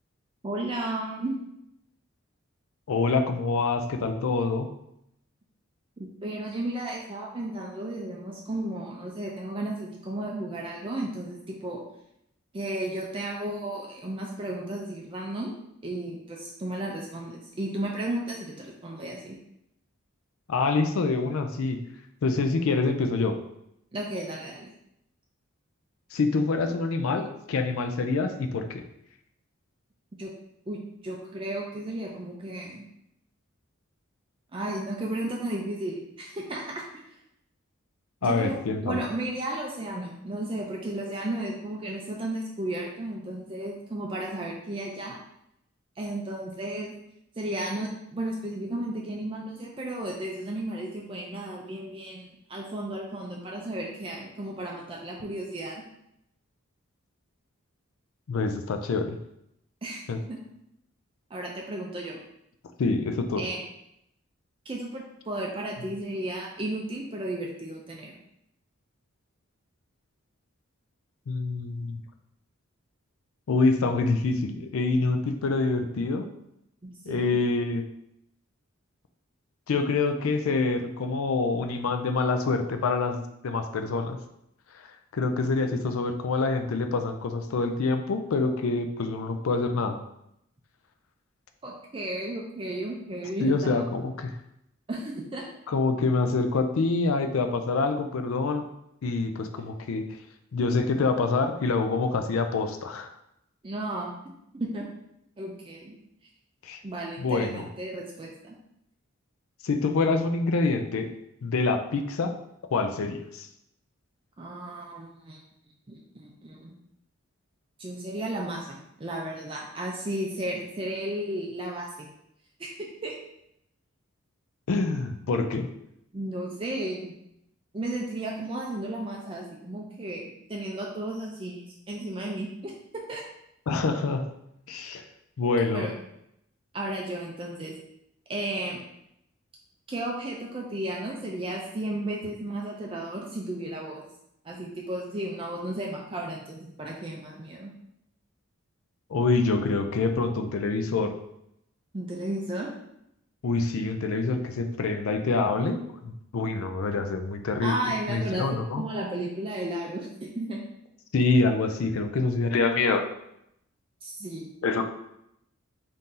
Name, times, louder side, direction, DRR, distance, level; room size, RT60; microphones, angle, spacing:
voice 1, 0.4-1.4 6.0-11.8 12.5-15.6 15.8-19.4 23.9-24.7 30.2-30.3 30.7-32.9 34.5-37.0 38.2-38.5 38.8-45.2 46.0-47.0 47.4-55.8 59.8-60.4 61.3-62.2 63.4-63.6 64.7-68.1 76.8-77.4 91.6-93.8 94.9-95.5 103.6-104.1 104.5-104.9 105.4-106.0 106.8-108.6 114.4-115.4 115.9-116.7 117.8-122.1 122.6-123.2 126.1-127.1 127.7-133.2 134.8-134.9 135.7-135.9 136.7-137.7 138.3-138.8 139.9-144.0 144.4-147.7 151.9-152.7 157.6-160.6 164.0-164.4, right 1 dB, 25° right, -1 dB, 0.4 m, -34 dB
voice 2, 2.9-4.7 20.5-21.8 22.2-23.4 26.1-28.8 38.2-39.0 58.3-59.2 60.1-60.2 62.8-63.4 71.3-72.0 73.5-76.3 77.1-77.8 79.7-84.2 85.1-90.0 93.4-94.3 95.7-98.7 99.0-100.1 100.5-103.1 106.7-106.8 107.2-107.6 109.6-111.1 111.4-112.3 112.7-113.5 124.7-125.7 133.7-134.2 134.7-135.0 135.4-135.9 149.1-151.1 153.4-155.8 156.0-157.7 158.1-158.8 161.1-163.0 164.6-164.9, left 3 dB, 80° left, 7 dB, 0.4 m, -26 dB
3.7 x 2.6 x 4.1 m, 0.78 s
head